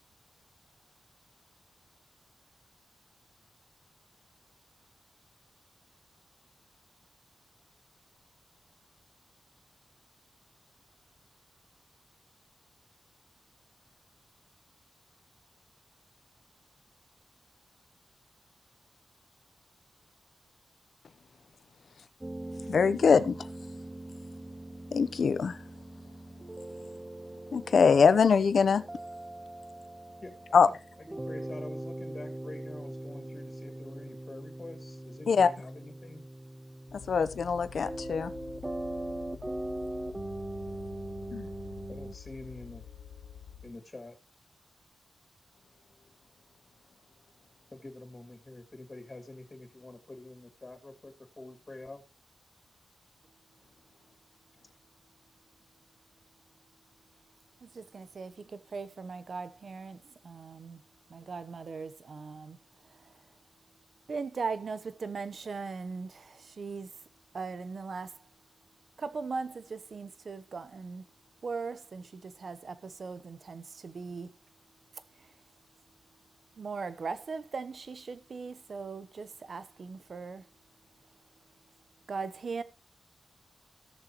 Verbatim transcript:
Very good. Thank you. Okay, Evan, are you gonna? Yeah. Oh. I can pray us out. I was looking back right now. I was going through to see if there were any prayer requests. Does anyone yeah. have anything? That's what I was gonna look at too. I don't see any in the in the chat. I'll give it a moment here. If anybody has anything, if you want to put it in the chat real quick before we pray out. I was just going to say, if you could pray for my godparents, um, my godmother's um, been diagnosed with dementia, and she's, uh, in the last couple months, it just seems to have gotten worse, and she just has episodes and tends to be more aggressive than she should be, so just asking for God's hand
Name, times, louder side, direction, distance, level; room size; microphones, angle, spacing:
sound 1, 22.2-42.1, right 1 dB, 15° right, 0.6 m, -41 dB
voice 1, 22.7-23.4 24.9-25.6 27.5-28.8 30.5-30.7 35.3-35.5 36.9-38.3 41.3-41.5, left 5 dB, 75° left, 0.9 m, -23 dB
voice 2, 30.2-30.6 31.1-36.2 41.9-42.8 43.6-44.2 47.7-52.0, left 2 dB, 30° left, 2.9 m, -46 dB
sound 2, 36.9-43.8, left 8 dB, 55° left, 2.1 m, -48 dB
voice 3, 57.6-60.8 61.1-62.6 64.1-66.9 67.3-68.2 69.0-71.0 71.4-74.3 76.6-80.5 82.1-82.6, right 4 dB, 60° right, 1.0 m, -39 dB
16.0 x 6.8 x 3.1 m
wide cardioid pair, 80°, 0 cm